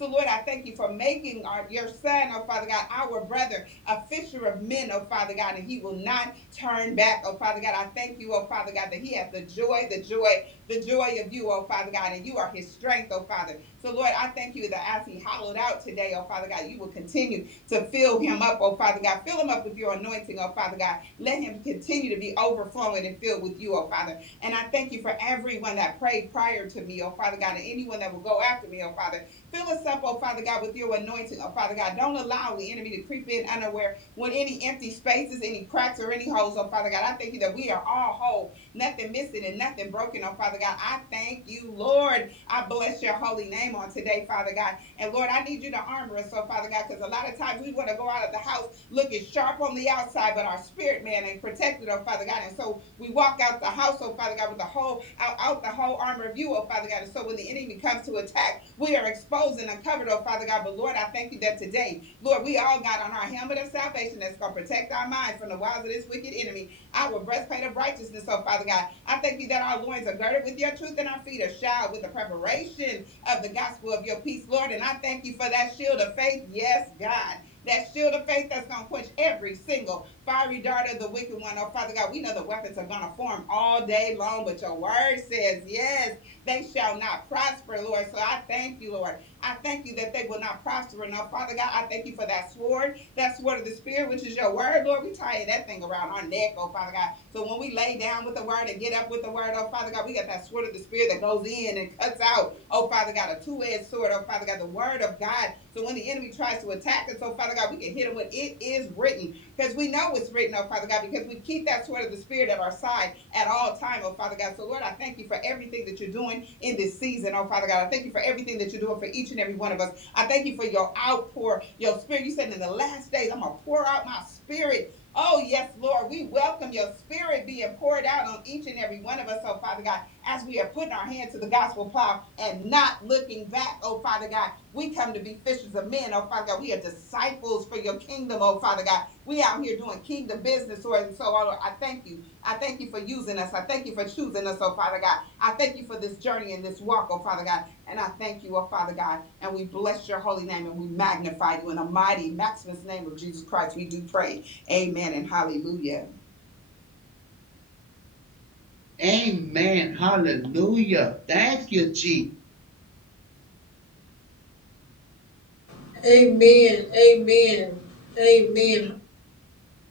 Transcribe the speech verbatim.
So, Lord, I thank you for making our, your son, oh, Father God, our brother, a fisher of men, oh, Father God, and he will not turn back, oh, Father God. I thank you, oh, Father God, that he has the joy, the joy, the joy of you, oh, Father God, and you are his strength, oh, Father. So, Lord, I thank you that as he hollowed out today, oh, Father God, you will continue to fill him up, oh, Father God. Fill him up with your anointing, oh, Father God. Let him continue to be overflowing and filled with you, oh, Father. And I thank you for everyone that prayed prior to me, oh, Father God, and anyone that will go after me, oh, Father. Fill us up, oh, Father God, with your anointing, oh, Father God. Don't allow the enemy to creep in unaware with any empty spaces, any cracks, or any holes, oh, Father God. I thank you that we are all whole, nothing missing and nothing broken, oh, Father God. I thank you, Lord. I bless your holy name on today, Father God. And, Lord, I need you to armor us, oh, Father God, because a lot of times we want to go out of the house looking sharp on the outside, but our spirit, man, ain't protected, oh, Father God. And so we walk out the house, oh, Father God, with the whole, out, out the whole armor of you, oh, Father God. And so when the enemy comes to attack, we are exposed and uncovered, oh, Father God. But, Lord, I thank you that today, Lord, we all got on our helmet of salvation that's going to protect our minds from the wiles of this wicked enemy, our breastplate of righteousness, oh, Father God. I thank you that our loins are girded with your truth and our feet are shod with the preparation of the gospel of your peace, Lord. And I thank you for that shield of faith. Yes, God. That shield of faith that's going to quench every single fiery dart of the wicked one. Oh, Father God, we know the weapons are going to form all day long, but your word says, yes, they shall not prosper, Lord. So I thank you, Lord. I thank you that they will not prosper. And, oh, Father God, I thank you for that sword, that sword of the Spirit, which is your word, Lord. We tie that thing around our neck, oh, Father God. So when we lay down with the word and get up with the word, oh, Father God, we got that sword of the Spirit that goes in and cuts out, oh, Father God, a two-edged sword, oh, Father God, the word of God. So when the enemy tries to attack us, oh, Father God, we can hit him with it is written, because we know it's written, oh, Father God, because we keep that sword of the Spirit at our side at all time, oh, Father God. So, Lord, I thank you for everything that you're doing in this season, oh, Father God. I thank you for everything that you're doing for each and every one of us. I thank you for your outpour, your Spirit. You said in the last days, I'm going to pour out my Spirit. Oh, yes, Lord, we welcome your Spirit being poured out on each and every one of us, oh, Father God, as we are putting our hands to the gospel plow and not looking back, oh, Father God. We come to be fishers of men, oh, Father God. We are disciples for your kingdom, oh, Father God. We out here doing kingdom business, Lord, and so, Lord, I thank you. I thank you for using us. I thank you for choosing us, oh, Father God. I thank you for this journey and this walk, oh, Father God, and I thank you, oh, Father God, and we bless your holy name and we magnify you in the mighty, maximus name of Jesus Christ. We do pray. Amen and hallelujah. Amen. Hallelujah. Thank you, G. Amen. Amen. Amen.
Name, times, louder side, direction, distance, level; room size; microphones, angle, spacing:
voice 1, 0.0-13.5 13.8-33.9 34.2-48.6 48.9-77.4 77.6-80.0 80.3-89.1 89.4-97.1 97.3-105.5 105.7-124.8 125.1-142.2 142.4-147.6 147.9-156.1, left 3 dB, 25° left, 0.7 m, -28 dB
voice 2, 159.0-162.2, right 2 dB, 30° right, 0.7 m, -23 dB
voice 3, 166.0-167.8 168.1-168.9, left 1 dB, 60° left, 1.2 m, -16 dB
2.7 x 2.6 x 4.1 m
head